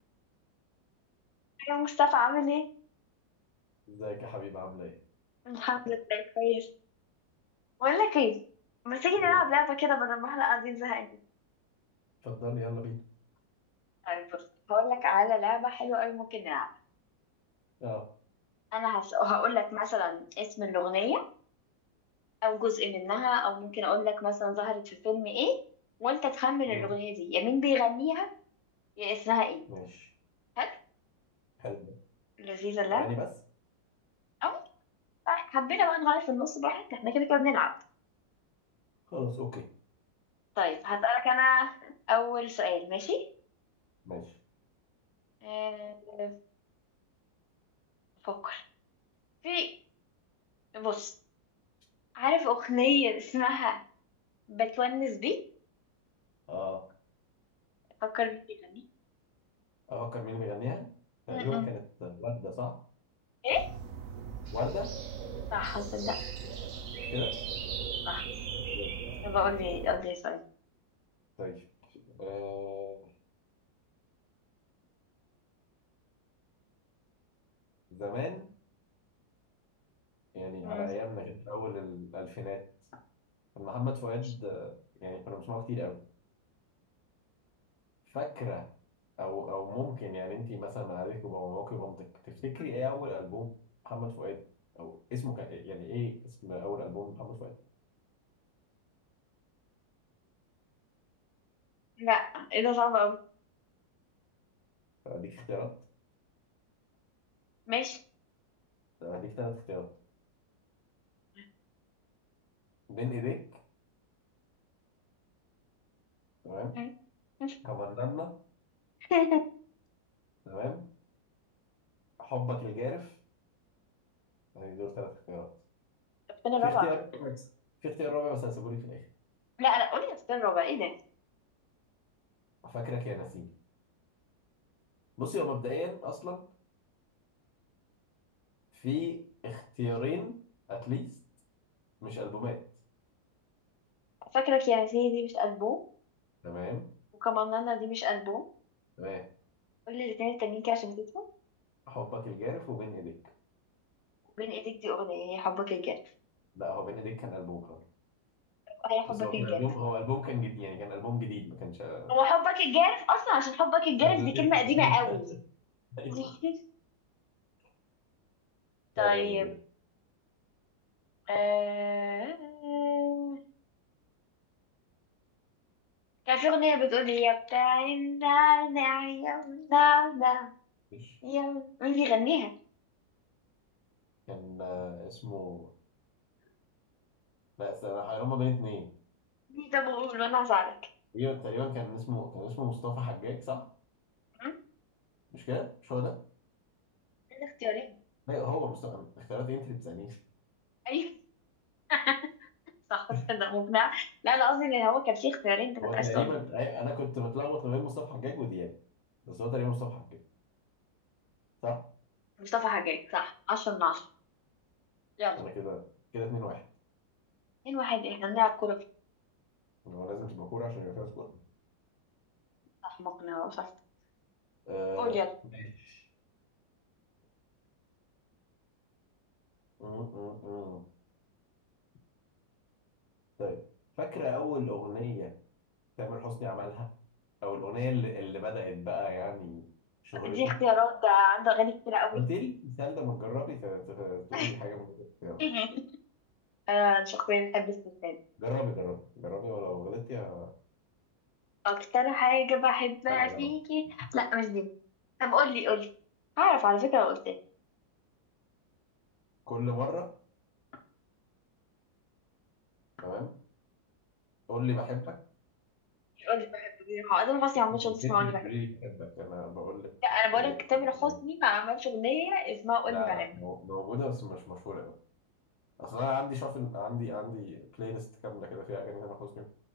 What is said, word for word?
يا مصطفى عامل ايه؟ ازيك يا حبيبي عامله ايه؟ الحمد لله كويس. بقول لك ايه، ما تيجي نلعب ايه؟ لعبة كده بدل ما احنا قاعدين زهقانين. اتفضلي يلا بينا. طيب بص، هقول لك على لعبة حلوة قوي ممكن نلعبها. اه. انا هس... هقول لك مثلا اسم الأغنية او جزء منها، او ممكن اقول لك مثلا ظهرت في فيلم ايه، وانت تخمن مم. الأغنية دي يا مين بيغنيها يا اسمها ايه. ماشي. حلو. حلو ده. لذيذة اغاني اللعبة. بس. او حبينا بقى نغير في النص براحتك، احنا كده كده بنلعب. خلاص اوكي. طيب هسألك انا اول سؤال، ماشي؟ ماشي. أه... فكر في، بص، عارف أغنية اسمها بتونس بيه؟ اه. فكر مين بيغني. افكر مين بيغنيها؟ تقريبا م-م. كانت وردة صح؟ ايه؟ وردة. صح تصدق. مش كده؟ صح. يبقى قول لي قول لي سؤال. طيب. آه... زمان، يعني على م. ايامنا كده في اول الالفينات، كان محمد فؤاد، آه، يعني كنا بنسمعه كتير قوي. فاكرة؟ او او ممكن يعني انت مثلا من عليك وباباك ومامتك تفتكري ايه اول البوم محمد فؤاد؟ او اسمه كان إيه؟ يعني ايه اسم اول البوم محمد فؤاد؟ لا، ايه ده صعب قوي. اديك اختيارات. ماشي. اديك ثلاث اختيارات: بين ايديك، تمام، م. كمننا، تمام، حبك الجارف. يعني دول ثلاث اختيارات. طب فين في الرابعة؟ اختيار رابع بس في اختيار رابع بس هسيبه لك في الاخر. لا لا، قولي اختار الرابع، ايه ده؟ فاكرك يا نسيم. بصي، هو مبدئيا اصلا في اختيارين اتليست، مش البومات. فاكرك يا نسيني دي مش ألبوم، تمام. وكمان انا دي مش ألبوم. تمام. قولي الاتنين التانيين كده عشان تفهم. حبك الجارف وبين ايديك. وبين ايديك دي أغنية، هي حبك الجارف. لا، هو بين ايديك كان البوم خلاص. هي بس هو حبك كان الجارف. البوم هو البوم كان جديد، يعني كان البوم جديد ما كانش. هو حبك الجارف اصلا عشان حبك الجارف دي كلمه قديمه قوي. ايوه. يلا طيب. دوري. آه... كان في اغنيه بتقول يا بتاع النعناع يا النعناع مش يا، مين بيغنيها؟ كان آه، اسمه. لا استنى، هما بين اتنين. مين ده؟ بقول وانا هساعدك. تقريبا تقريبا كان اسمه كان اسمه مصطفى حجاج صح؟ م? مش كده؟ مش هو ده؟ ايه الاختيارين؟ ايوه هو مصطفى. اختياراتي انت اللي بتسألنيش. ايوه. صح تصدق مقنع. لا لا، قصدي ان هو كان في اختيارين انت كنت هو عايز تقولهم. تقريبا أي- انا كنت متلخبط ما بين مصطفى حجاج ودياب، بس هو تقريبا مصطفى حجاج صح؟ مصطفى حجاج صح، عشرة من عشرة. يلا. انا كده كده اتنين واحد. اتنين واحد، احنا بنلعب كورة. هو لازم تبقى كورة عشان يبقى فيها سكور. صح مقنع صح. قول آه يلا. ماشي. م- م- م. طيب، فاكرة أول أغنية تامر حسني عملها؟ أو الأغنية اللي, اللي بدأت بقى يعني دي شهرته؟ اختيارات، ده عنده اغاني كتير قوي. قلت لي مثال ده، ما تجربي ت- ت- تقولي حاجة من غير اختيارات. انا شخصيا بحب الستات. جربي جربي جربي، ولو غلطتي ه- اكتر حاجه لا بحبها لا. فيكي، لا مش دي. طب قول لي قول لي، هعرف على فكره لو قلت لي. كل مرة، تمام، قول لي بحبك. قول لي بحب دي، هو ادم حسني ما عملش أغنية اسمها قول لي بحب. بتقولي لي بحبك، أنا بقول لك. لا انا بقول لك تامر حسني ما عملش اغنيه اسمها قول لي لا لا، بحب. مو- موجودة بس مش مشهورة أوي. أصل أنا عندي شافل عندي عندي بلاي ليست كاملة كده فيها أغاني تامر حسني.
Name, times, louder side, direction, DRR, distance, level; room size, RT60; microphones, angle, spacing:
voice 1, 1.6-2.7 5.5-6.7 7.8-8.4 8.8-11.1 14.1-14.4 14.7-16.7 18.7-21.2 22.4-25.6 26.0-28.3 29.0-29.6 30.6-30.8 32.4-33.1 34.4-34.6 35.3-37.8 40.6-43.3 45.4-46.3 48.2-48.6 49.4-49.8 50.7-51.1 52.1-53.8 54.5-55.4 58.0-58.8 61.3-61.7 63.4-63.7 65.5-66.2 68.0-68.2 69.2-70.4 80.6-80.9 102.0-103.2 107.7-108.0 116.7-116.9 117.4-117.6 119.1-119.4 126.4-126.9 129.6-130.9 144.3-145.8 147.2-148.4 149.9-151.2 154.4-156.0 158.8-159.6 162.1-165.2 166.1-166.6 169.0-169.5 171.3-173.4 176.3-180.5 181.2-182.5 189.5-190.8 194.4-194.5 197.3-197.9 200.9-201.1 201.9-202.2 202.9-206.3 212.4-214.0 215.2-215.4 217.7-218.8 222.8-223.7 225.0-225.3 240.2-242.2 244.3-244.5 245.4-245.8 246.7-247.8 248.0-248.2 251.6-254.7 255.2-255.9 256.4-257.4 266.2-268.4 270.0-273.3, left 8 dB, 60° left, 8 dB, 1.3 m, -28 dB
voice 2, 3.9-4.9 9.2-9.4 12.2-13.0 17.8-18.0 26.7-26.9 29.7-30.1 31.6-31.9 32.9-33.3 39.1-39.6 44.1-44.3 56.5-56.8 59.9-60.9 61.3-62.8 64.5-64.9 67.1-67.4 68.0-68.1 68.7-68.9 71.4-71.6 71.9-73.1 77.9-78.5 80.3-82.6 83.6-84.7 85.0-86.0 88.1-88.7 89.2-92.1 92.4-93.5 93.8-94.4 94.8-96.1 96.4-97.5 105.1-105.7 109.0-109.9 112.9-113.4 116.4-116.8 117.6-118.3 120.5-120.8 122.2-123.1 124.6-125.5 126.6-127.5 127.8-129.0 132.6-133.5 135.2-136.4 138.7-139.2 139.4-140.4 140.7-141.1 142.0-142.6 146.4-146.9 149.0-149.2 151.9-153.1 156.6-157.8 159.1-162.1 164.0-165.4 165.9-166.3 169.0-169.5 180.9-181.2 184.3-185.7 187.6-188.9 191.1-193.7 195.3-196.2 198.3-200.2 203.1-203.3 205.8-208.7 209.3-210.2 211.6-211.8 215.4-215.8 216.1-216.6 219.9-221.3 224.7-225.2 225.4-226.0 229.8-230.8 233.4-233.6 234.0-235.3 236.0-236.9 237.4-239.7 240.0-240.6 242.1-245.4 248.4-250.5 253.1-253.5 259.5-260.1 263.0-263.3 264.5-265.2 267.8-269.9 270.3-270.6 271.0-271.2 272.9-274.9 275.8-279.5, left 4 dB, 75° left, -1 dB, 1.8 m, -36 dB
sound 1, 63.5-70.0, right 7 dB, 55° right, 1.0 m, -38 dB
7.4 x 4.5 x 4.2 m, 0.41 s
omnidirectional pair, 2.1 m